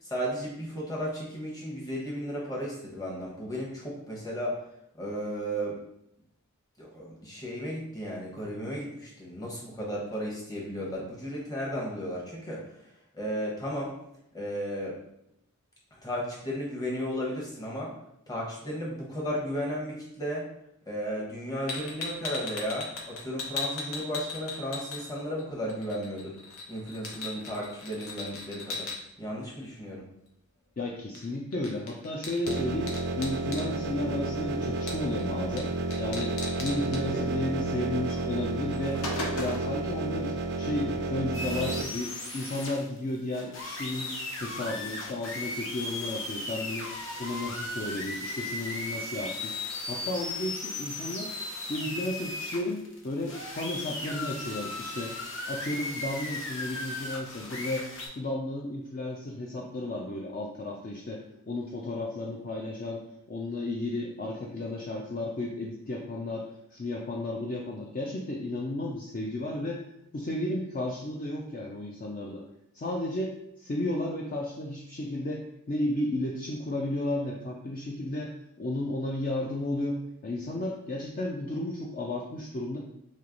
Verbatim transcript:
Sadece bir fotoğraf çekimi için yüz elli bin lira para istedi benden. Bu benim çok mesela eee şeyime gitti yani, garibime gitmişti. Nasıl bu kadar para isteyebiliyorlar? Bu cüreti nereden buluyorlar? Çünkü eee, tamam, eee takipçilerine güveniyor olabilirsin ama takipçilerine bu kadar güvenen bir kitle eee, dünya üzerinde yok herhalde ya. Atıyorum Fransa Cumhurbaşkanı Fransız insanlara bu kadar güvenmiyordu. Influencerların takipçilerine güvendikleri kadar. Yanlış mı düşünüyorum? Ya kesinlikle öyle. Hatta şöyle söyleyeyim, bu influencerlar arasında bir çatışma oluyor bazen. Yani bir influencer diğerini sevmemiş olabilir ve ya sanki onun şey sonucu da var. İnsanlar gidiyor diğer kişinin hesabını, işte altına kötü yorumlar atıyor. Sen bunu, bunu nasıl söyledin, işte şunu bunu nasıl yaptın. Hatta altı geçtik insanlar bu influencer kişilerin böyle tam hesaplarını açıyorlar. İşte atıyorum Damla isimli bir influencer'dır ve bu Damla'nın influencer hesapları var böyle alt tarafta, işte onun fotoğraflarını paylaşan, onunla ilgili arka plana şarkılar koyup edit yapanlar, şunu yapanlar, bunu yapanlar. Gerçekten inanılmaz bir sevgi var ve bu sevginin bir karşılığı da yok yani o insanlarda. Sadece seviyorlar ve karşılığında hiçbir şekilde ne bir iletişim kurabiliyorlar ne farklı bir şekilde onun ona bir yardımı oluyor. Yani insanlar gerçekten bu durumu çok abartmış durumda.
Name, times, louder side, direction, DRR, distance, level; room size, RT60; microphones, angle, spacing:
voice 1, 0.0-4.6 5.0-5.8 6.8-12.6 13.1-13.9 14.3-15.0 16.0-17.9 18.3-20.5 20.9-26.4 26.7-28.9 29.2-30.0, equal, 15° left, -4 dB, 1.0 m, -34 dB
sound 1, 21.7-25.4 25.7-29.0 31.1-31.3 31.5-33.7 34.9-35.2 35.6-35.7 35.9-37.0 38.1-38.2 38.6-39.8, left 3 dB, 85° left, 0.8 m, -37 dB
voice 2, 30.8-35.7 36.0-39.0 39.4-44.1 44.4-46.9 47.2-49.5 49.9-51.3 51.7-55.2 55.5-57.9 58.2-61.2 61.5-63.0 63.3-69.8 70.1-72.4 72.7-82.8, left 1 dB, 40° left, -2 dB, 0.4 m, -33 dB
sound 2, 32.5-41.8, right 2 dB, 45° right, 0.3 m, -31 dB
sound 3, 41.3-58.1, left 2 dB, 60° left, 0.9 m, -36 dB
3.2 x 3.2 x 3.8 m, 0.77 s
head